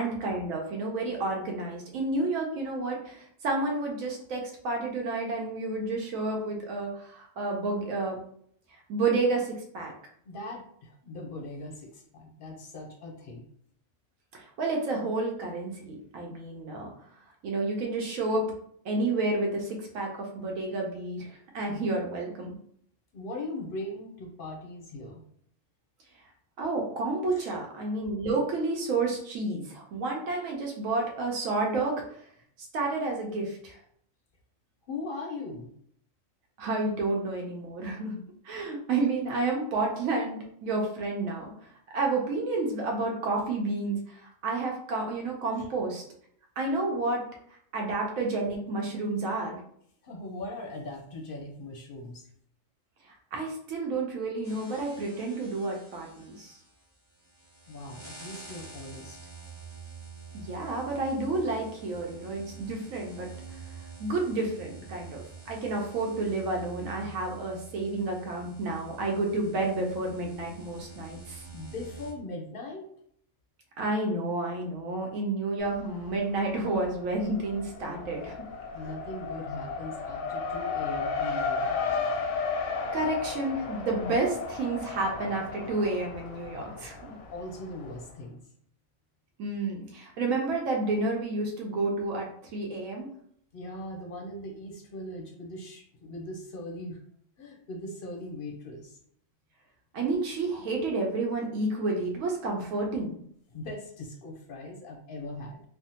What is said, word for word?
kind of, you know, very organized. In New York, you know what? Someone would just text party tonight and we would just show up with a, a, bo- a bodega six pack. That the bodega six pack, that's such a thing. Well, it's a whole currency. I mean, uh, you know, you can just show up anywhere with a six pack of bodega beer and you're welcome. What do you bring to parties here? Oh, kombucha. I mean, locally sourced cheese. One time I just bought a saw dog, started as a gift. Who are you? I don't know anymore. I mean, I am Portland, your friend now. I have opinions about coffee beans. I have, co- you know, compost. I know what adaptogenic mushrooms are. What are adaptogenic mushrooms? I still don't really know, but I pretend to do at parties. Wow, at least you're honest. Yeah, but I do like here, you know, it's different, but good different, kind of. I can afford to live alone. I have a saving account now. I go to bed before midnight most nights. Before midnight? I know, I know. In New York, midnight was when things started. Nothing good happens after two a m in New York. Correction, the best things happen after two a m in New York. Also, the worst things. Mm. Remember that dinner we used to go to at three a m? Yeah, the one in the East Village with the sh- with the surly with the surly waitress. I mean, she hated everyone equally. It was comforting. Best disco fries I've ever had.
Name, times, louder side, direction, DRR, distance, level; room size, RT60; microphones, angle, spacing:
voice 1, 0.0-8.2 8.7-9.9 14.3-16.9 17.4-18.5 18.8-22.5 26.6-32.2 32.7-33.8 36.6-38.2 38.4-46.0 46.6-47.2 47.7-49.6 53.1-56.5 60.3-63.3 64.0-71.4 73.8-78.4 82.9-87.1 89.4-93.1 99.9-103.2, right 2 dB, 85° right, 0 dB, 1.0 m, -30 dB
voice 2, 10.2-13.5 23.1-25.2 27.3-27.6 34.9-35.7 45.5-45.7 50.0-52.2 57.7-59.3 71.5-72.9 78.7-81.8 87.3-88.4 93.5-97.0 97.4-99.0 103.5-105.6, left 2 dB, 55° left, 0 dB, 0.6 m, -40 dB
sound 1, 54.4-72.1, right 5 dB, 15° right, 0.7 m, -47 dB
Race car auto racing, 75.6-76.3 76.7-88.0, left 4 dB, 90° left, 1.0 m, -34 dB
3.4 x 2.1 x 2.7 m, 0.65 s
omnidirectional pair, 1.4 m